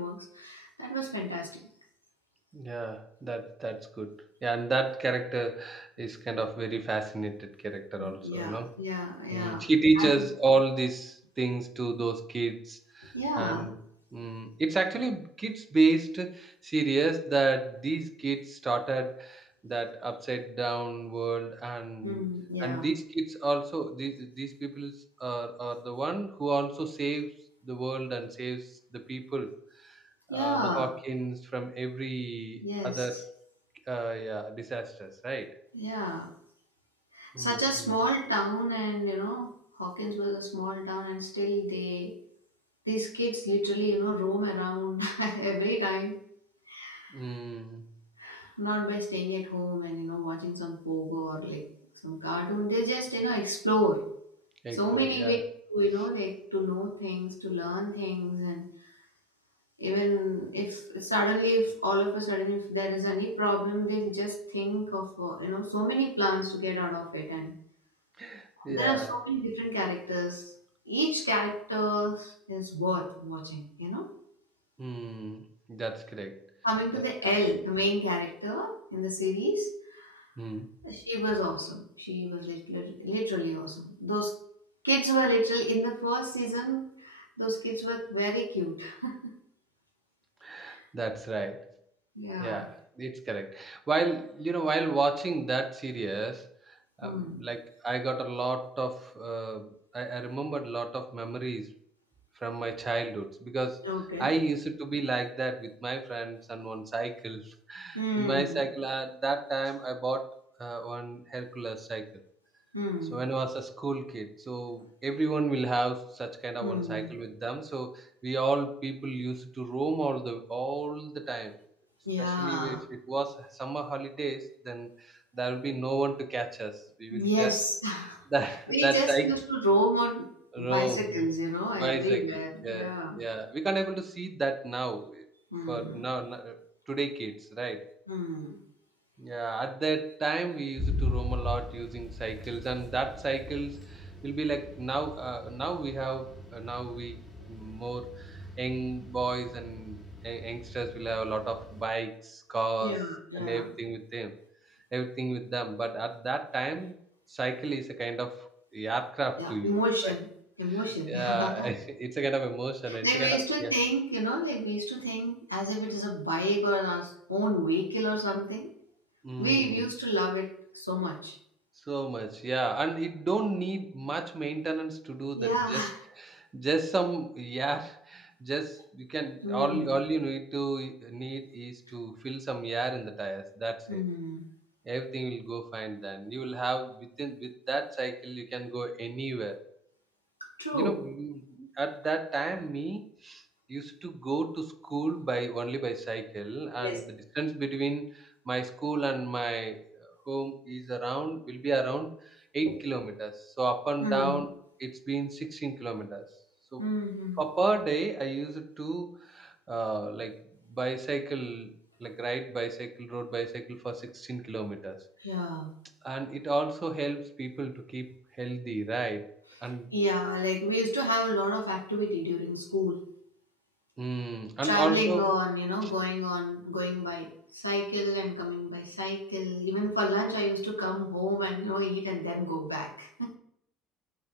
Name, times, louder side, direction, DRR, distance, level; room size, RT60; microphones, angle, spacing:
voice 1, 0.0-1.6 8.0-9.6 9.9-10.2 13.1-13.7 22.0-22.8 30.3-30.9 32.6-33.2 35.7-36.3 37.1-42.1 42.9-46.2 46.7-47.2 48.2-51.6 52.0-54.0 54.7-55.4 55.7-59.0 59.8-67.5 68.7-70.5 70.9-74.1 76.6-80.2 80.8-84.3 84.8-89.3 90.6-90.8 92.2-92.7 97.0-97.4 103.8-104.3 107.9-108.6 112.7-113.2 116.6-117.1 122.1-122.8 127.1-128.2 128.7-130.3 130.6-133.2 135.5-136.0 138.1-138.6 152.8-153.7 159.4-160.3 160.6-161.7 162.9-168.7 169.4-170.5 170.7-171.4 175.3-176.0 179.4-180.0 183.9-184.4 190.6-191.0 196.8-197.0 202.6-202.8 204.0-204.4 206.8-207.4 215.2-215.7 219.6-223.0 224.6-233.3, equal, 90° left, 0 dB, 0.4 m, -30 dB
voice 2, 2.5-8.7 9.3-13.8 14.1-22.2 22.6-24.9 25.2-27.3 27.6-29.5 29.8-30.0 30.3-33.2 33.9-35.6 37.3-37.6 47.1-47.8 54.6-55.4 68.2-69.1 74.8-76.4 80.4-80.7 90.4-91.7 92.4-101.7 102.4-103.9 104.2-110.3 110.6-112.1 113.1-121.5 122.2-122.8 123.1-127.5 128.3-129.3 130.5-131.3 131.7-135.2 135.7-136.6 136.9-137.9 139.2-147.2 147.5-150.0 150.2-153.0 153.3-154.3 154.9-157.0 157.3-159.7 160.0-160.1 160.7-160.8 161.1-163.7 169.2-169.8 171.9-175.9 176.2-184.0 184.9-189.6 190.7-193.4 193.7-204.5 204.8-206.2 206.7-206.8 207.4-210.4 210.6-211.7 212.0-215.0 216.0-218.1 218.4-219.3 219.6-219.9 224.0-225.2 225.8-225.9, right 3 dB, 25° right, 7 dB, 0.5 m, -32 dB
sound 1, 140.8-151.9, left 1 dB, 10° left, 1.1 m, -38 dB
5.5 x 2.5 x 2.2 m, 0.70 s
figure-of-eight pair, 55°, 0 cm